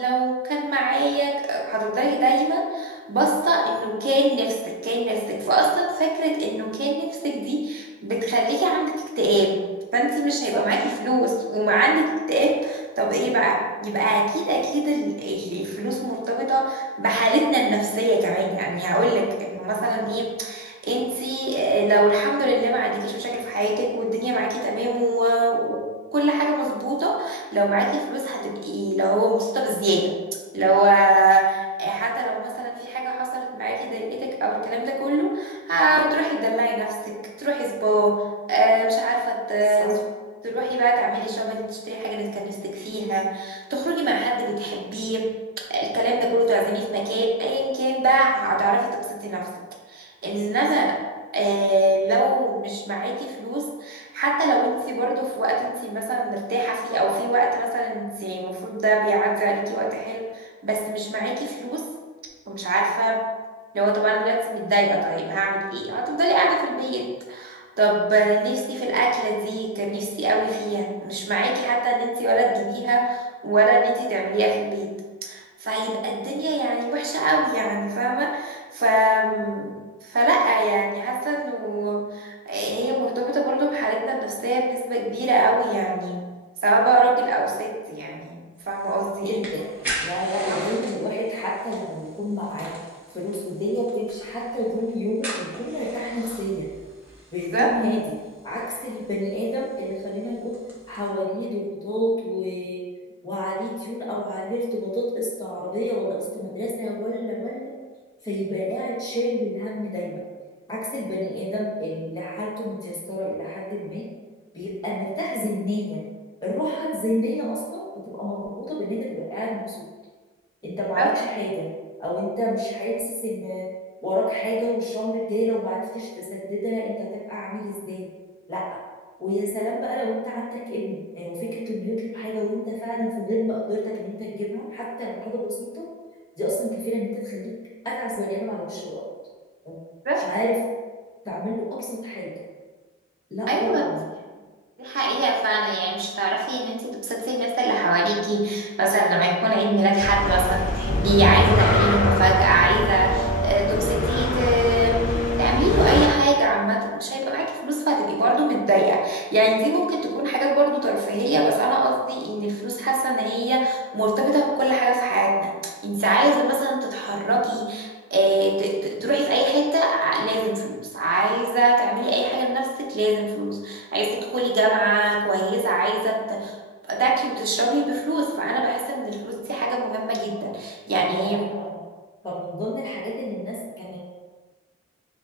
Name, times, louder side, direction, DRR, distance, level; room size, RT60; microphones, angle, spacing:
voice 1, 0.0-9.6 9.9-30.1 30.5-39.9 40.4-45.3 45.7-49.5 49.9-51.0 51.3-61.8 62.5-63.2 63.7-74.9 75.2-79.7 80.1-86.2 86.6-88.4 88.7-89.4 90.5-90.6 97.5-97.7 121.0-121.1 140.0-140.2 143.5-143.9 144.8-155.1 155.4-176.6 176.9-181.4, right 2 dB, 55° right, 1 dB, 0.6 m, -22 dB
sound 1, 88.6-101.1, right 1 dB, 10° right, 0.9 m, -39 dB
voice 2, 89.2-89.6 90.0-92.8 93.1-96.7 97.3-98.0 98.4-100.6 100.9-102.8 103.2-107.7 108.2-110.2 110.7-114.0 114.5-116.0 116.4-117.9 118.1-119.8 120.6-121.7 122.0-123.7 124.0-128.1 128.5-128.6 129.2-135.8 136.4-137.5 137.8-139.0 139.6-139.8 140.1-140.6 141.2-142.3 143.3-144.0 181.0-181.8 182.2-184.0, equal, 20° left, -6 dB, 1.2 m, -28 dB
sound 2, 150.0-156.1, left 1 dB, 45° left, 0.4 m, -22 dB
5.6 x 2.7 x 2.5 m, 1.3 s
head